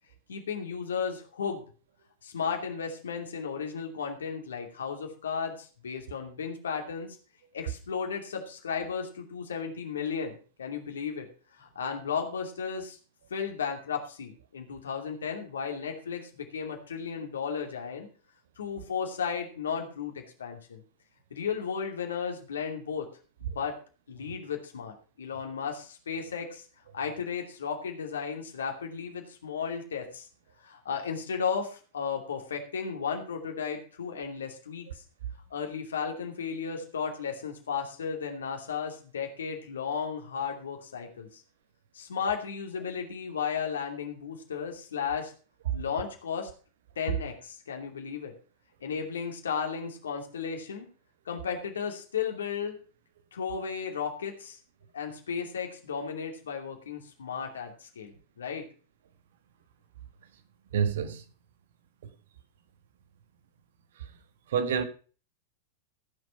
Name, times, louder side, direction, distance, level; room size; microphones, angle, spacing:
voice 1, 0.3-1.6 2.2-7.2 7.5-10.3 10.6-11.3 11.6-13.0 13.3-18.1 18.6-20.8 21.3-23.1 23.4-23.7 24.1-26.6 26.9-30.3 30.6-35.0 35.5-41.4 41.9-45.3 45.7-46.5 47.0-48.3 48.8-50.9 51.3-52.8 53.3-54.6 54.9-58.6, left 6 dB, 65° left, 2.7 m, -34 dB
voice 2, 60.7-61.2 64.5-64.8, right 7 dB, 60° right, 1.7 m, -27 dB
15.5 x 7.7 x 5.5 m
figure-of-eight pair, 90°, 0 cm